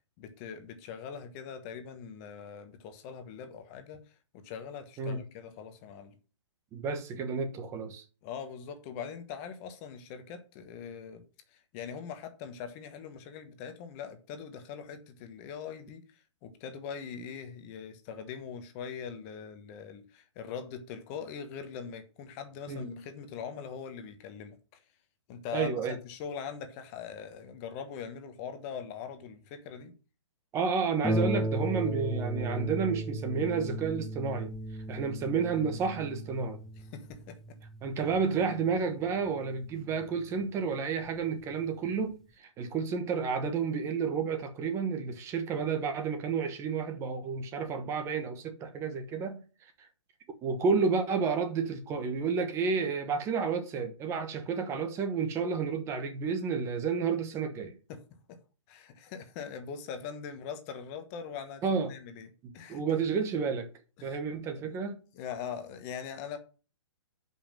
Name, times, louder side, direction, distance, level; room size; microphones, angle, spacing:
voice 1, 0.2-4.0 4.3-6.1 8.2-11.2 11.5-16.0 16.4-24.6 25.3-29.9 36.7-37.4 57.9-58.0 58.3-58.4 58.7-62.3 62.5-62.8 64.0-64.2 64.5-64.6 65.1-66.4, left 7 dB, 30° left, 1.2 m, -42 dB
voice 2, 6.7-8.0 22.7-22.8 25.5-26.0 30.5-34.5 34.9-36.6 37.8-49.4 50.4-57.7 61.6-61.9 62.7-63.7 64.0-65.0, right 5 dB, 20° right, 1.2 m, -31 dB
Harp, 31.0-40.2 41.1-41.2 41.6-41.7, right 1 dB, 5° left, 0.4 m, -36 dB
7.0 x 5.5 x 7.3 m
hypercardioid pair, 150°, 16 cm